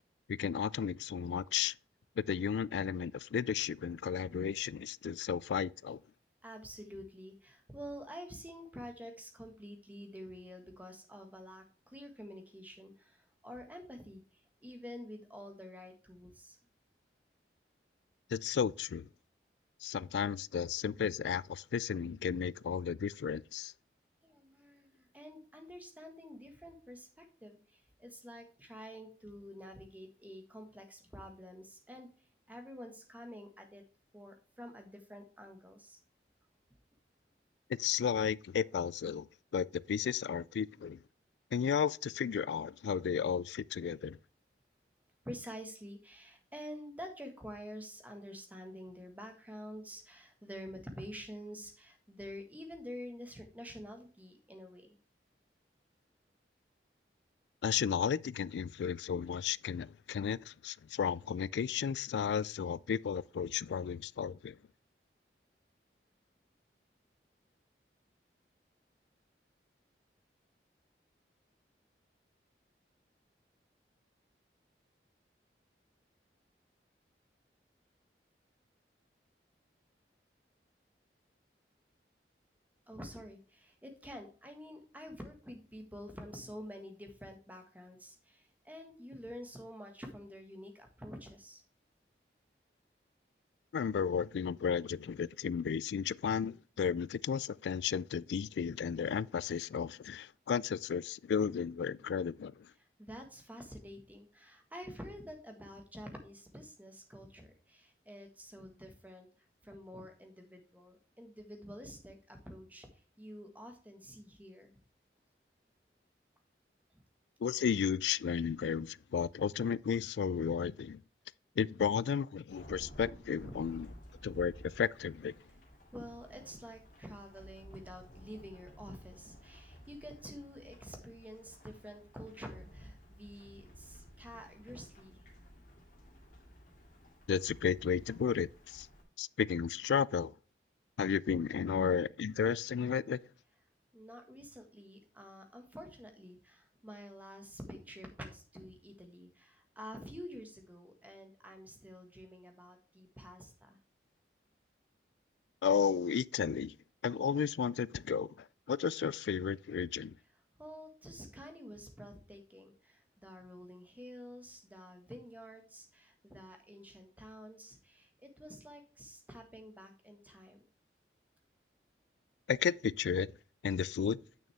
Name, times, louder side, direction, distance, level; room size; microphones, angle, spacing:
voice 1, 0.3-1.7 2.2-6.0 18.3-19.1 19.8-23.7 37.7-39.3 39.5-41.0 41.5-44.2 57.6-64.6 93.7-102.5 117.4-121.0 121.6-123.9 124.2-125.3 137.3-138.9 139.2-140.3 141.0-143.2 155.6-156.7 157.0-160.1 172.5-173.3 173.6-174.2, left 7 dB, 80° left, 0.3 m, -33 dB
voice 2, 6.4-16.6 24.2-33.8 34.1-36.0 45.2-54.9 82.9-91.6 102.8-109.3 109.6-114.7 123.4-123.6 125.9-135.2 143.9-153.8 160.6-170.6, equal, 10° right, 1.6 m, -49 dB
Thunderstorm / Rain, 122.5-139.0, equal, 45° left, 2.3 m, -54 dB
9.2 x 6.5 x 3.4 m
head